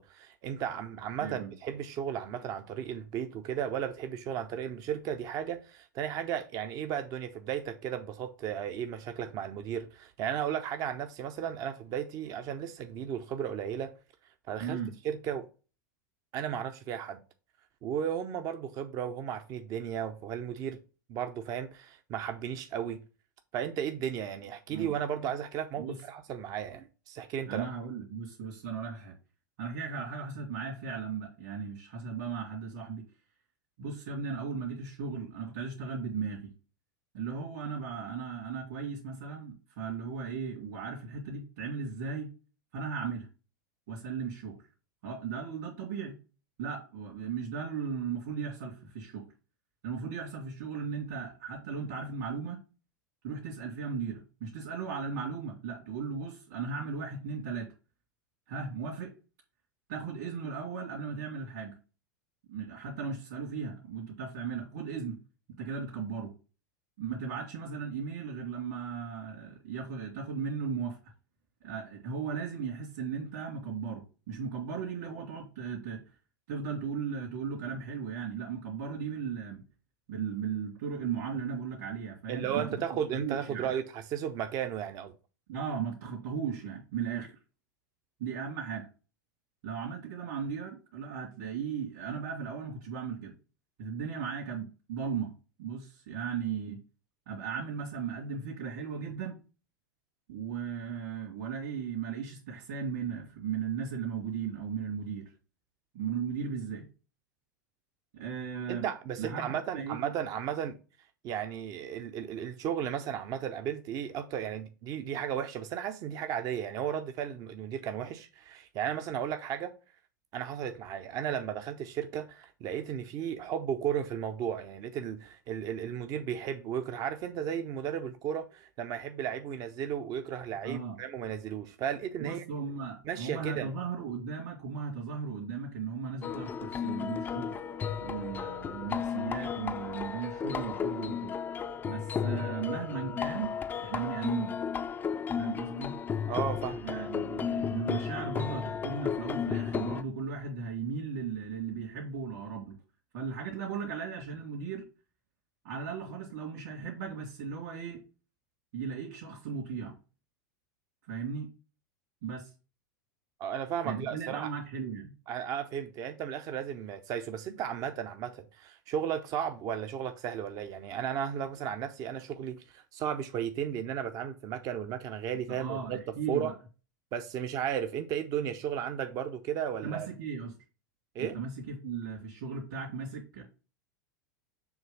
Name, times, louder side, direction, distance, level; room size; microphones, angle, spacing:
voice 1, 0.0-13.9 14.5-14.8 15.0-15.5 16.3-17.2 17.8-20.8 21.1-23.0 23.5-27.7 82.3-85.1 108.7-110.8 111.2-119.7 120.3-132.4 133.0-133.7 146.3-146.9 163.4-164.5 165.3-176.0 176.3-176.5 177.1-180.1 181.1-181.4, right 9 dB, 35° right, 0.6 m, -34 dB
voice 2, 1.2-1.5 14.6-14.9 24.7-25.0 25.8-26.0 27.5-29.2 29.6-33.0 33.8-36.5 37.1-42.3 42.7-43.3 43.9-44.6 45.0-46.2 46.6-49.3 49.8-52.6 53.2-57.7 58.5-59.1 59.9-61.8 62.5-65.2 65.6-66.3 67.0-71.0 71.6-76.0 76.5-79.6 80.1-82.8 83.1-83.7 85.5-87.3 88.2-88.9 89.6-93.3 93.8-95.3 95.6-96.8 97.3-99.4 100.3-105.3 105.9-106.9 108.1-108.9 109.2-110.1 130.6-131.0 132.2-137.6 138.0-141.3 141.9-144.5 145.4-146.0 146.8-152.8 153.1-154.8 155.6-158.0 158.7-160.0 161.1-161.5 162.2-162.5 163.8-165.1 175.5-176.5 179.8-180.5 181.2-183.4, right 6 dB, 55° right, 2.3 m, -36 dB
sound 1, 136.2-150.0, left 7 dB, 20° left, 0.4 m, -34 dB
7.1 x 3.1 x 5.3 m
figure-of-eight pair, 85°, 11 cm